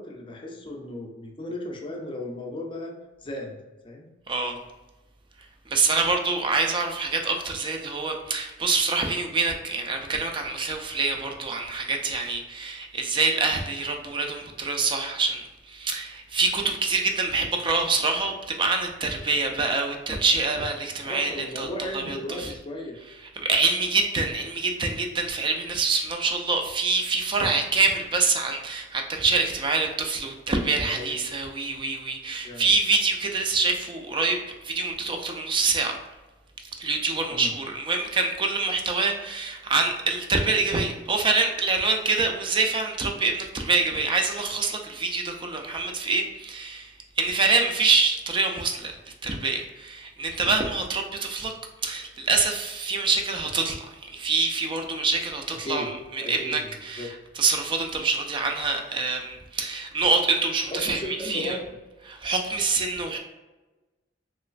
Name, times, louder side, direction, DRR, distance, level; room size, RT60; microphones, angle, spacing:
voice 1, 0.0-2.9 3.2-3.6 3.8-4.1 21.0-23.0 30.8-31.2 32.4-32.7 37.3-37.5 55.6-55.9 56.2-57.1 60.7-61.6, left 1 dB, 30° left, 1 dB, 0.5 m, -35 dB
voice 2, 4.3-4.6 5.7-21.3 21.6-21.7 21.9-22.5 23.4-35.9 36.8-51.5 51.8-55.8 56.1-61.6 62.1-63.2, right 4 dB, 25° right, 4 dB, 0.4 m, -25 dB
3.1 x 2.9 x 2.4 m, 1.1 s
head